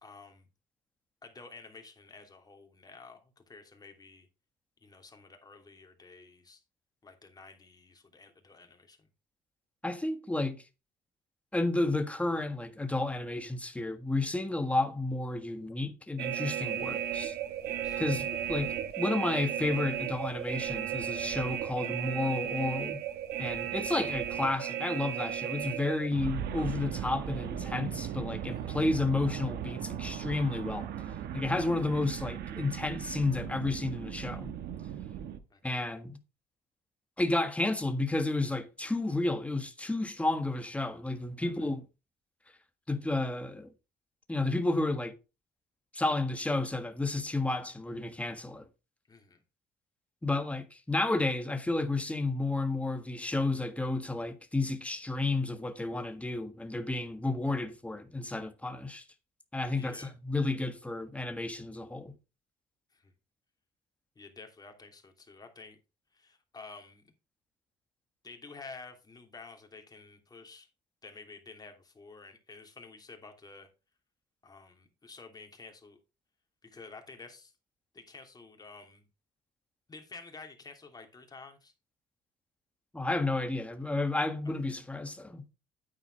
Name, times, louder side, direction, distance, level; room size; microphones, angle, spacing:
voice 1, 0.0-0.5 1.2-4.3 4.8-6.6 7.0-9.0 17.6-18.0 28.4-28.8 35.5-35.6 41.4-41.7 49.1-49.4 59.7-60.1 62.9-63.1 64.2-65.8 66.1-67.0 68.2-70.7 71.0-73.7 74.4-76.0 76.6-77.5 77.9-79.1 79.9-81.7 84.4-84.5, left 4 dB, 25° left, 2.8 m, -51 dB
voice 2, 9.8-10.6 11.5-17.3 18.0-23.0 23.4-30.9 31.3-34.5 35.6-36.2 37.2-41.8 42.9-43.7 44.3-45.1 45.9-48.7 50.2-59.0 59.5-62.1 82.9-85.4, left 2 dB, 5° left, 1.5 m, -31 dB
sound 1, 16.2-35.4, right 10 dB, 70° right, 1.3 m, -36 dB
9.2 x 9.0 x 3.3 m
cardioid pair, 110°, 17 cm